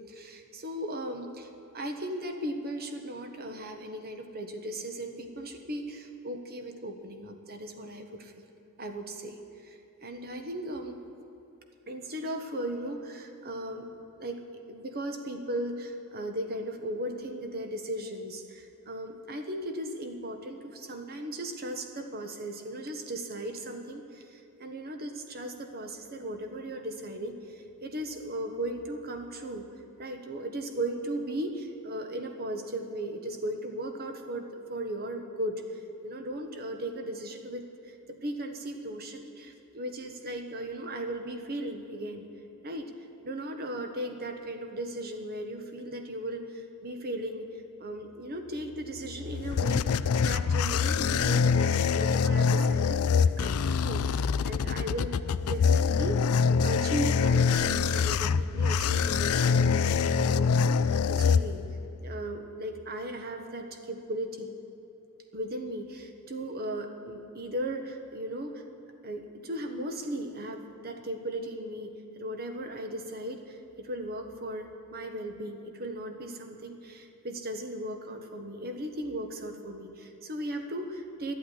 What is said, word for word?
So um, I think that people should not uh, have any kind of prejudices, and people should be okay with opening up. That is what I would feel. I would say, and I think um, instead of uh, you know um, like, because people uh, they kind of overthink their decisions. um, I think it is important to sometimes just trust the process, you know just decide something, and you know just trust the process, that whatever you are deciding, it is uh, going to come true, right? It is going to be uh, in a positive way, it is going to work out for for your good. You know don't uh, take a decision with the preconceived notion, which is like, uh, you know I will be failing again, right? Do not uh, take that kind of decision where you feel that you will be failing. um, you know take the decision in a way that uh, like I have that capability within me to uh, either, you know uh, to have mostly have that capability in me, that whatever I decide, it will work for my well-being. It will not be something which doesn't work out for me. Everything works out for me. So we have to take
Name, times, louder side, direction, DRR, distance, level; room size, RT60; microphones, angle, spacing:
voice 1, 0.0-1.5 1.7-8.5 8.8-11.0 11.9-13.9 14.2-29.6 30.0-35.6 36.0-37.7 38.1-42.2 42.6-42.9 43.2-47.5 47.8-55.2 55.5-56.2 56.6-61.6 62.0-64.5 65.3-68.6 69.0-71.9 72.2-81.4, right 1 dB, 45° right, 6 dB, 1.3 m, -37 dB
sound 1, 49.0-62.0, left 5 dB, 80° left, 0.4 m, -25 dB
12.5 x 8.6 x 10.0 m, 3.0 s
head